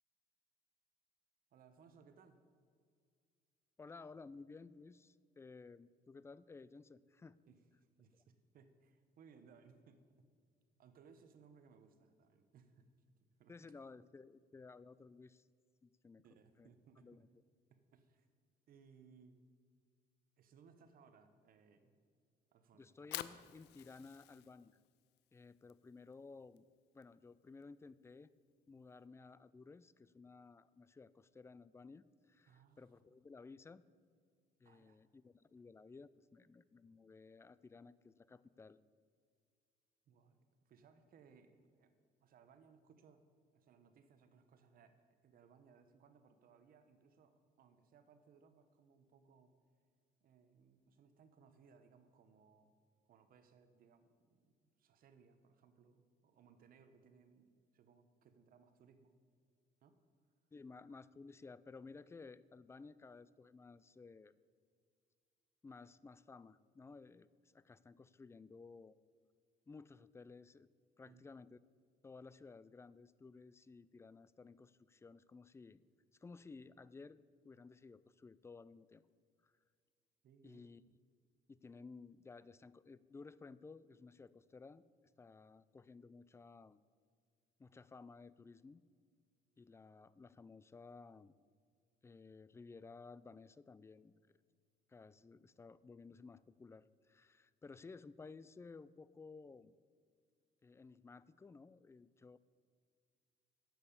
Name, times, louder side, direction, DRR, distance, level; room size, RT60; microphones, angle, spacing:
voice 1, 1.5-2.4 7.5-10.3 10.8-12.9 13.4-13.8 16.2-17.3 17.7-18.3 18.7-19.4 20.4-22.0 22.5-22.9 32.5-32.9 34.6-35.0 40.1-40.4 40.6-41.9 42.2-43.3 43.5-49.5 50.2-52.8 53.1-59.2 59.8-60.0 71.0-71.2 80.2-80.6, right 6 dB, 60° right, 9 dB, 1.1 m, -65 dB
voice 2, 3.8-7.4 13.5-15.5 15.8-16.2 16.6-16.7 17.0-17.3 22.8-24.8 25.3-26.7 26.9-28.3 28.7-33.8 34.6-38.8 60.5-64.3 65.6-69.0 69.7-70.7 71.0-71.6 72.0-75.8 76.2-79.0 79.4-79.5 80.4-81.0 81.5-84.8 85.2-86.8 87.6-88.8 89.6-91.4 92.0-94.1 94.9-99.7 100.6-102.4, left 4 dB, 15° left, 18 dB, 0.4 m, -56 dB
Fire, 22.8-29.0, left 15 dB, 85° left, 0.6 m, -53 dB
10.5 x 7.8 x 8.5 m, 2.1 s
cardioid pair, 110°, 17 cm